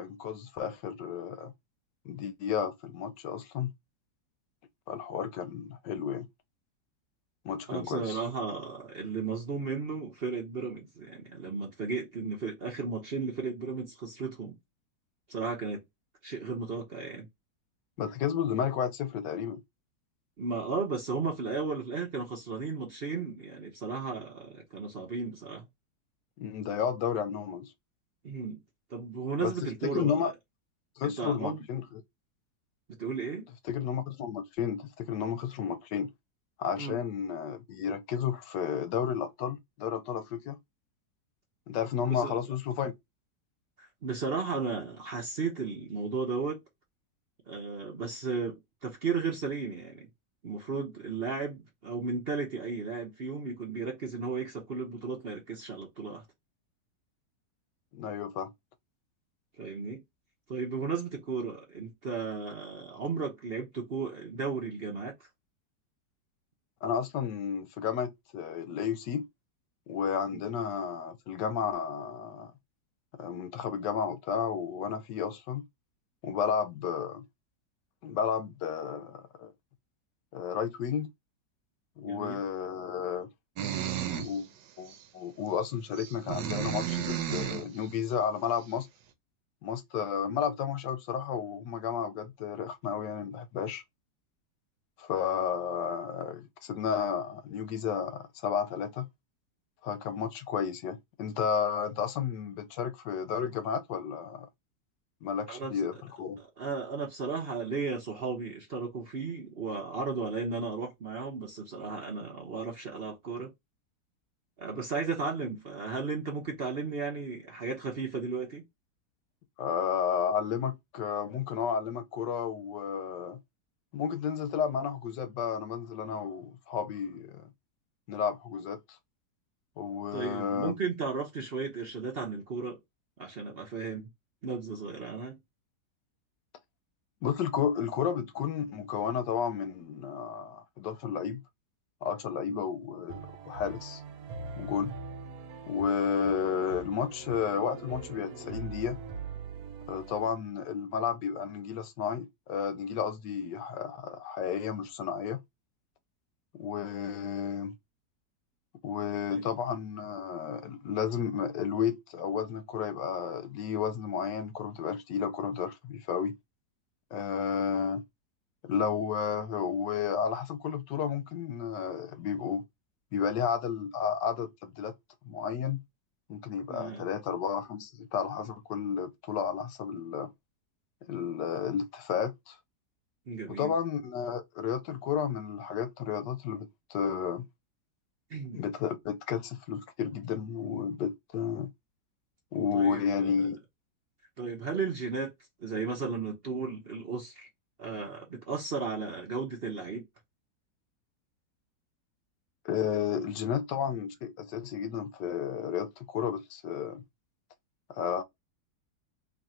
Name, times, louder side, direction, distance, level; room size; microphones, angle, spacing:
voice 1, 0.0-1.5 2.0-3.7 4.9-6.3 7.4-8.2 18.0-19.6 26.4-27.7 29.4-30.3 31.0-32.0 33.6-36.1 36.6-40.6 41.7-42.9 57.9-58.5 66.8-69.3 69.9-72.5 73.2-75.6 76.2-77.2 78.0-79.5 80.3-81.1 82.0-83.3 84.1-84.5 84.8-88.9 89.6-93.8 95.0-99.1 99.8-104.5 105.2-106.4 119.6-123.4 123.9-127.5 128.1-129.0 129.8-130.7 137.2-141.4 142.0-144.0 144.6-144.9 145.7-149.0 149.9-155.4 156.5-157.7 158.8-166.3 167.1-168.0 168.6-172.6 173.1-174.9 175.2-175.8 176.3-180.3 181.0-182.6 183.5-187.5 188.5-191.7 192.5-193.6 202.6-207.0 207.9-208.2, left 7 dB, 85° left, 1.3 m, -32 dB
voice 2, 7.7-14.5 15.3-15.8 16.2-17.3 20.4-25.7 28.2-28.6 28.9-30.3 31.0-31.6 33.0-33.5 36.8-37.0 42.0-42.4 43.8-46.6 47.5-50.1 50.4-56.2 59.6-60.0 60.5-65.3 82.0-82.4 105.5-105.9 106.6-113.5 114.6-118.6 130.1-132.8 133.2-134.1 134.4-135.4 142.5-142.6 159.3-159.4 176.7-177.0 183.3-183.7 188.3-188.6 192.7-193.3 194.4-195.3 195.6-197.5 197.8-200.0, right 4 dB, 45° right, 0.8 m, -35 dB
sound 1, 83.6-84.4 84.9-85.0 85.9-87.7, right 10 dB, 85° right, 1.3 m, -33 dB
sound 2, 143.1-150.3, right 4 dB, 65° right, 1.0 m, -42 dB
3.2 x 2.4 x 4.2 m
omnidirectional pair, 1.8 m